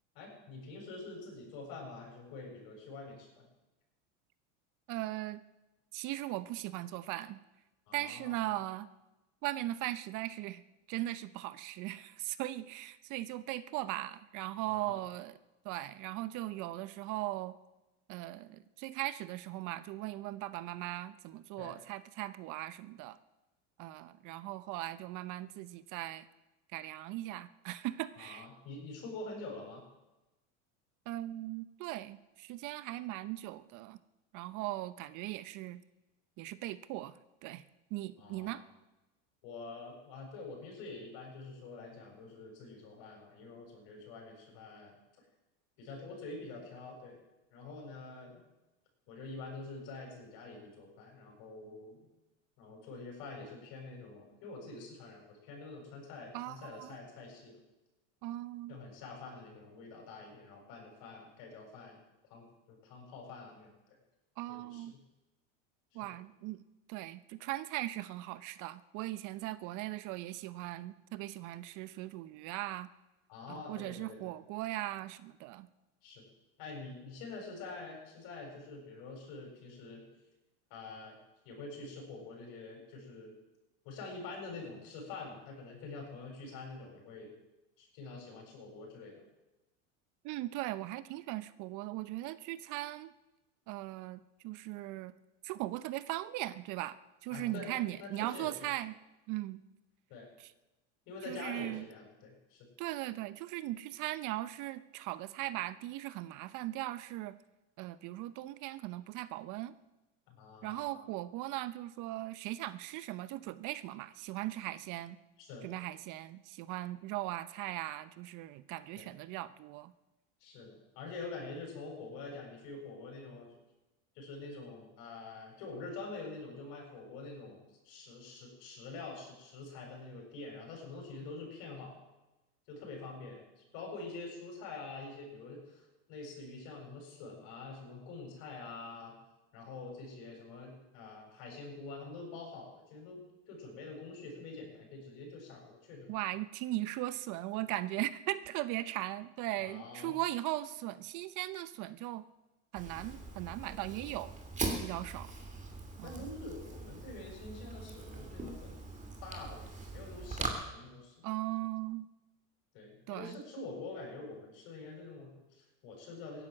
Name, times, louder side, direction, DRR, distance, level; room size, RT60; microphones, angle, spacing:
voice 1, 0.2-3.5 7.9-8.4 14.7-15.1 21.6-21.8 28.2-29.8 38.2-38.6 39.4-45.0 45.8-47.2 47.5-48.4 49.1-52.1 52.6-57.6 58.7-64.0 64.5-65.0 66.0-66.2 73.3-74.3 76.0-76.2 76.6-80.0 80.7-81.2 81.4-83.4 83.8-87.3 87.8-89.2 97.3-97.7 98.0-98.7 100.1-100.3 101.1-102.7 110.3-111.1 115.4-115.7 119.0-119.1 120.4-123.5 124.2-132.0 132.7-139.2 139.5-146.1 149.6-150.2 156.0-161.2 162.7-166.5, left 3 dB, 60° left, 1 dB, 7.5 m, -46 dB
voice 2, 4.9-5.4 5.9-7.4 7.9-8.9 9.4-10.6 10.9-15.4 15.6-17.5 18.1-23.2 23.8-26.3 26.7-28.5 31.1-34.0 34.3-35.8 36.4-37.1 37.4-37.6 37.9-38.6 56.3-57.0 58.2-58.7 64.4-64.9 65.9-66.6 66.9-72.9 73.5-75.7 90.2-93.1 93.7-95.1 95.4-99.0 99.3-99.6 101.3-101.9 102.8-107.4 107.8-109.7 110.6-115.2 115.6-119.9 146.1-152.2 152.7-154.3 154.6-155.3 156.0-156.1 161.2-162.1 163.1-163.4, right 16 dB, 50° right, 16 dB, 0.8 m, -39 dB
Fire, 152.8-160.5, right 3 dB, 20° right, 2.8 m, -41 dB
16.0 x 11.0 x 7.6 m, 1.0 s
supercardioid pair, 115°, 38 cm